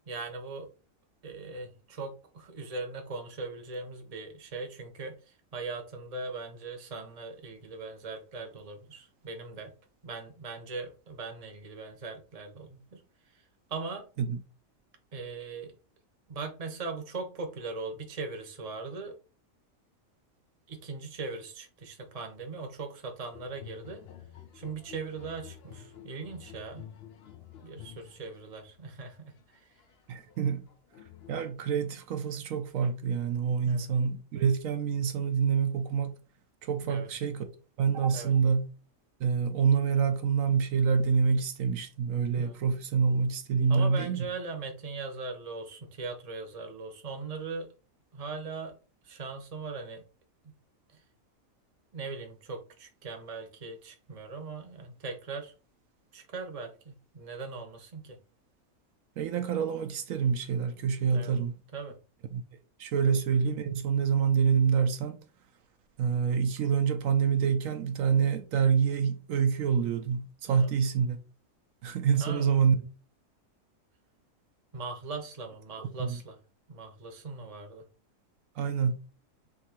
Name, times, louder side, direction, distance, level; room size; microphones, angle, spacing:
voice 1, 0.1-0.7 1.2-9.7 10.0-13.0 13.3-13.4 13.7-14.1 15.1-15.7 16.3-19.2 20.7-24.0 24.5-26.9 27.6-29.7 33.6-33.9 36.8-37.1 38.1-38.3 42.4-42.6 43.7-47.7 48.1-48.8 49.0-50.0 50.4-50.5 50.9-51.0 51.9-55.5 56.1-58.2 61.1-61.4 61.7-61.9 63.0-63.2 70.5-70.8 72.1-72.5 74.7-76.4 76.7-77.8, right 4 dB, 30° right, 0.8 m, -40 dB
sound 1, 23.3-31.4, left 10 dB, 60° left, 0.7 m, -50 dB
voice 2, 30.1-30.6 31.3-36.2 36.6-38.7 39.2-44.2 59.2-61.5 62.3-62.4 62.8-65.2 66.0-71.2 71.8-72.8 75.8-76.2 78.6-79.0, right 6 dB, 75° right, 1.0 m, -27 dB
3.7 x 2.8 x 4.3 m
omnidirectional pair, 1.4 m